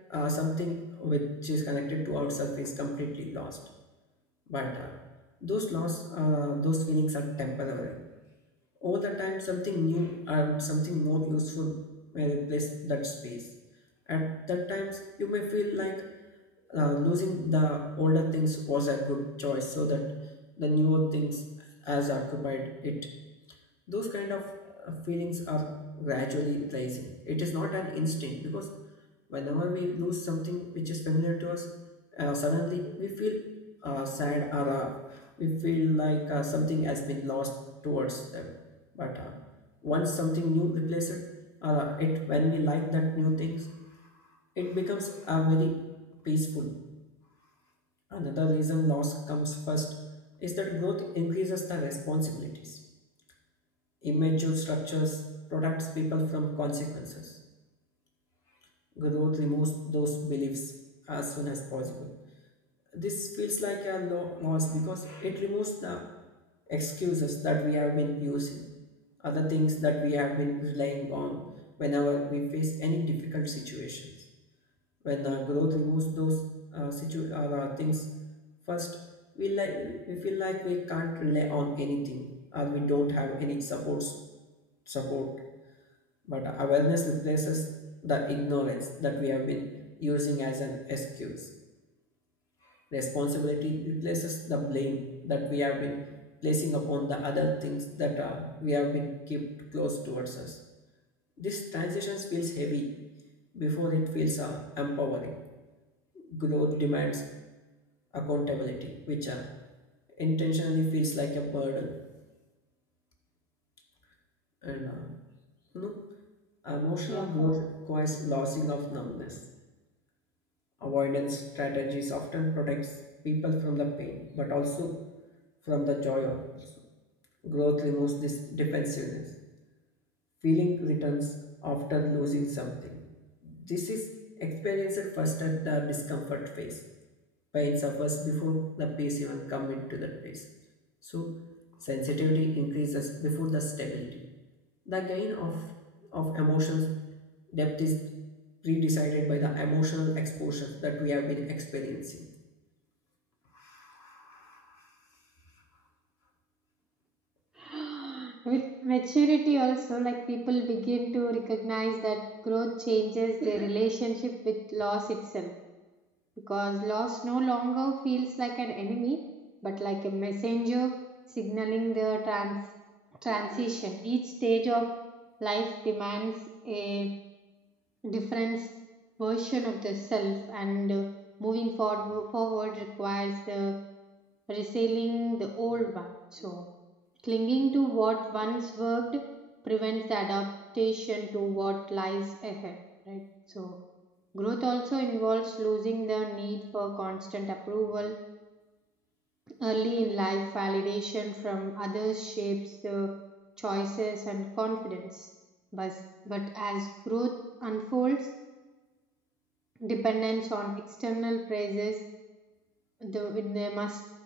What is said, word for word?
uh, something which is connected to ourselves is completely lost. But uh, those loss, uh, those feelings are temporary. Over the time, something new or something more useful may replace that space. At that times, you may feel like uh, losing the older things was a good choice, so that the newer things has occupied it. Those kind of uh, feelings are gradually rising. It is not an instinct, because whenever we lose something which is familiar to us, uh, suddenly we feel uh, sad, or uh, we feel like uh, something has been lost towards them. But uh, once something new replaces it, uh, it when we like that new things, it becomes a very peaceful. Another reason loss comes first is that growth increases the responsibilities. Immature structures protects people from consequences. Growth removes those beliefs as soon as possible. This feels like a lo- loss because it removes the excuses that we have been using, other things that we have been relying on whenever we face any difficult situations. When uh, growth removes those uh, situ- uh, uh, things, first we like we feel like we can't rely on anything, or we don't have any supports support. But awareness replaces the ignorance that we have been using as an excuse. Responsibility replaces the blame that we have been placing upon the other things that uh, we have been kept close towards us. This transition feels heavy before it feels uh, empowering. Growth demands accountability, which uh, intentionally feels like a burden. And uh, you know, emotional growth requires losing of numbness. Avoidance strategies often protects people from the pain, but also from the joy also. Growth removes this defensiveness. Feeling returns after losing something. This is experienced first at the discomfort phase. Pain suffers before the peace even come into that phase. So sensitivity increases before the stability. The gain of, of emotions depth is pre-decided by the emotional exposure that we have been experiencing. With maturity also, like people begin to recognize that growth changes their relationship with loss itself, because loss no longer feels like an enemy but like a messenger signaling the trans- transition. Each stage of life demands a different version of the self, and uh, moving forward, forward requires the reselling the old one. So clinging to what once worked prevents the adaptation to what lies ahead, right? So growth also involves losing the need for constant approval. Early in life, validation from others shapes the choices and confidence. But, but as growth unfolds, dependence on external praises, the, they must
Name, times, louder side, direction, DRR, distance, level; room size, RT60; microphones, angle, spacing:
voice 1, 0.1-3.6 4.5-4.9 5.4-8.0 8.8-11.8 12.1-13.5 14.1-16.0 16.7-20.1 20.6-21.4 21.8-23.0 23.9-24.4 24.8-25.7 26.0-28.7 29.3-31.7 32.2-33.4 33.8-37.5 37.8-38.5 38.9-39.4 39.8-41.2 41.6-43.7 44.6-45.8 46.2-46.8 48.1-49.9 50.4-52.8 54.0-55.2 55.5-57.4 59.0-60.7 61.1-62.1 62.9-66.0 66.7-68.7 69.2-71.4 71.8-74.1 75.0-76.4 76.7-78.1 78.7-78.9 79.3-84.1 84.9-85.3 86.3-87.7 88.0-89.6 90.0-91.5 92.9-96.0 96.4-99.4 99.7-100.6 101.4-103.0 103.5-105.4 106.3-107.2 108.1-109.5 110.2-111.9 114.6-115.1 115.7-116.0 116.6-119.4 120.8-122.9 123.2-125.0 125.7-126.6 127.4-129.3 130.4-131.3 131.6-133.0 133.4-134.1 134.4-136.8 137.5-140.4 141.0-141.3 141.8-144.2 144.8-145.6 146.1-146.9 147.5-148.0 148.6-152.2 153.5-154.8 158.0-158.1, left 1 dB, 35° left, 3 dB, 1.7 m, -30 dB
voice 2, 157.6-165.5 166.5-169.2 169.6-170.9 171.4-172.6 173.2-174.9 175.4-176.4 176.6-177.1 178.0-178.7 179.2-181.1 181.4-183.8 184.5-186.7 187.2-189.2 189.6-190.5 190.7-192.8 193.1-193.2 193.5-193.8 194.3-198.2 199.6-203.1 203.6-205.3 205.7-206.0 206.2-207.3 207.6-208.3 209.8-210.7 211.0-212.0 213.0-214.0, right 3 dB, 5° right, 0 dB, 0.6 m, -30 dB
11.0 x 4.7 x 7.1 m, 1.2 s
supercardioid pair, 155°, 10 cm